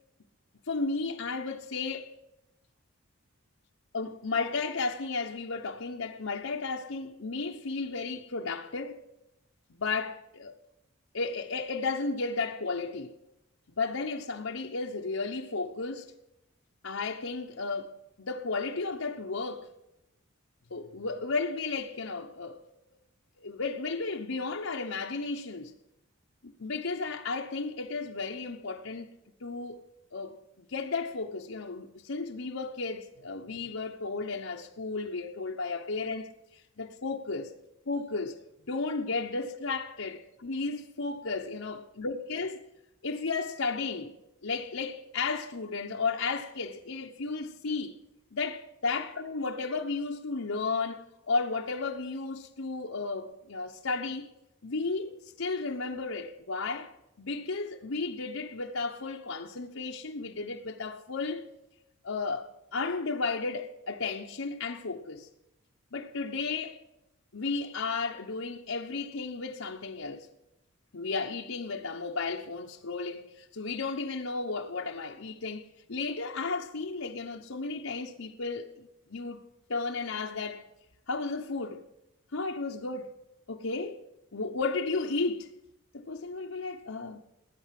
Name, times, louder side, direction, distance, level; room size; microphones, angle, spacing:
voice 1, 0.7-2.1 3.9-9.0 9.8-10.5 11.1-13.1 13.8-16.1 16.8-19.7 20.7-22.6 23.4-25.7 26.4-29.1 29.4-29.8 30.1-30.4 30.7-37.5 37.9-38.4 38.7-42.6 43.0-44.1 44.4-48.0 48.3-54.3 54.6-61.4 62.0-65.3 65.9-66.8 67.3-70.3 70.9-79.4 79.7-80.6 81.1-81.8 82.3-83.2 83.5-84.0 84.3-85.5 85.9-87.2, left 4 dB, 75° left, 1.1 m, -34 dB
19.5 x 9.2 x 7.6 m
head